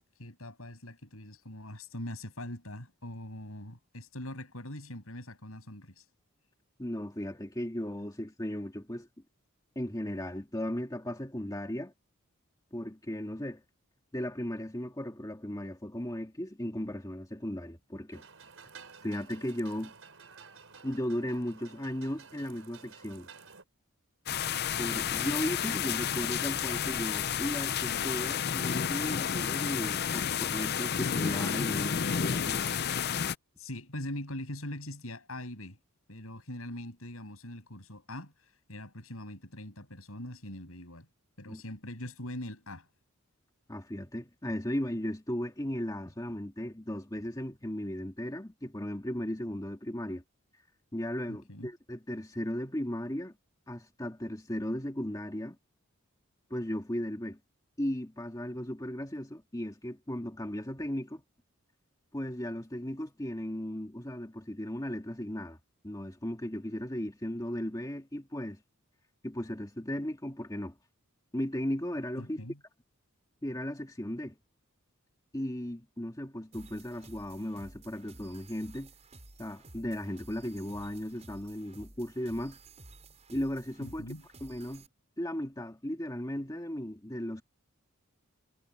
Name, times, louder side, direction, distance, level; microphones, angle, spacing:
voice 1, 0.2-6.0 33.6-35.8 36.1-38.3 38.7-41.1 41.4-42.9 51.3-51.7 72.2-72.6 83.8-84.3, left 1 dB, 75° left, 6.9 m, -42 dB
voice 2, 6.8-9.1 9.8-11.9 12.7-13.6 14.1-18.2 19.0-19.9 20.8-23.3 24.8-32.7 41.5-41.6 43.7-50.2 50.9-53.4 53.7-55.6 56.5-57.4 57.8-61.2 62.1-65.6 65.8-68.6 69.2-70.8 71.3-72.4 73.4-74.4 75.3-78.9 79.4-82.6 83.3-84.1 84.4-84.9 85.2-87.4, equal, 15° left, 2.2 m, -36 dB
sound 1, 18.1-23.6, right 5 dB, 65° right, 5.0 m, -52 dB
sound 2, 24.3-33.3, left 8 dB, 50° left, 0.6 m, -31 dB
sound 3, 76.5-84.9, right 2 dB, 30° right, 6.5 m, -53 dB
head